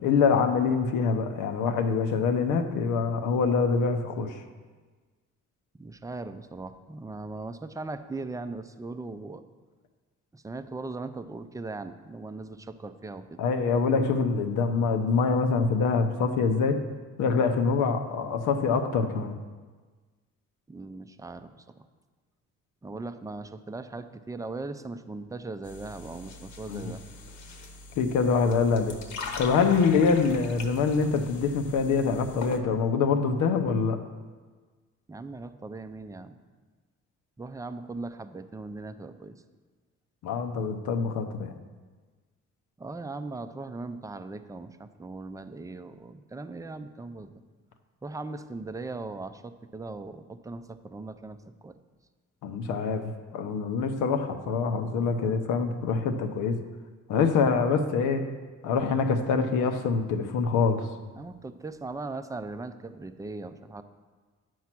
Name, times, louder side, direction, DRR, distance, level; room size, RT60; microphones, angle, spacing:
voice 1, 0.0-4.4 13.4-16.8 17.2-19.3 26.7-26.9 28.0-29.0 29.4-34.0 40.2-41.5 52.4-56.6 57.1-58.2 58.6-60.9, left 5 dB, 90° left, 6 dB, 0.8 m, -25 dB
voice 2, 5.8-9.4 10.3-13.4 20.7-21.8 22.8-27.0 35.1-36.4 37.4-39.4 42.8-47.3 48.0-51.4 51.6-51.8 61.2-63.8, right 3 dB, 10° right, 10 dB, 0.5 m, -39 dB
sound 1, 25.6-32.6, left 3 dB, 70° left, 1.1 m, -41 dB
9.4 x 4.6 x 6.0 m, 1.4 s
cardioid pair, 90°, 30 cm